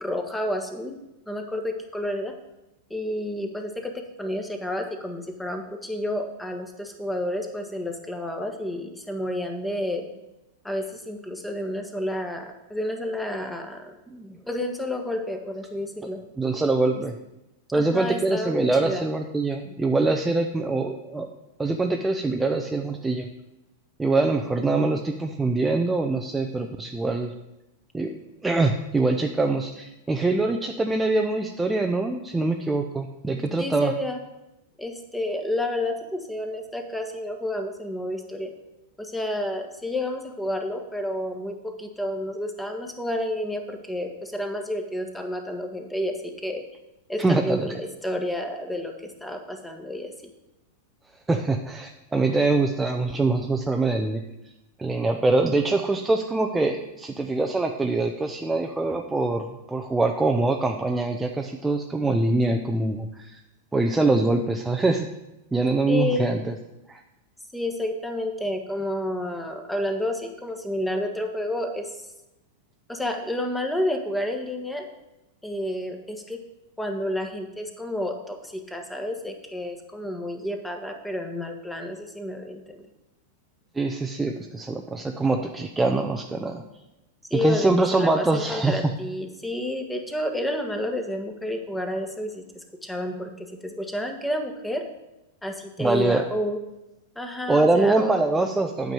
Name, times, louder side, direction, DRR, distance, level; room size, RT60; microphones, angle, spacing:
voice 1, 0.0-1.0 1.3-2.3 2.9-10.0 10.6-13.9 14.5-16.2 17.7-19.0 33.6-34.2 34.8-38.5 39.0-46.6 47.1-50.1 65.9-66.3 67.5-71.9 72.9-74.9 75.4-76.4 76.8-82.8 87.3-94.8 95.4-96.6 97.1-98.1, left 1 dB, 5° left, 4 dB, 1.5 m, -30 dB
voice 2, 16.4-17.2 17.7-21.3 21.6-23.3 24.0-27.3 27.9-28.2 28.4-33.9 47.2-47.7 51.3-54.2 54.8-63.4 63.7-65.1 65.5-66.4 66.9-67.0 83.7-86.6 87.3-88.9 95.8-96.3 97.5-98.9, right 3 dB, 10° right, 3 dB, 0.7 m, -24 dB
8.9 x 5.2 x 7.7 m, 0.96 s
hypercardioid pair, 95°, 0 cm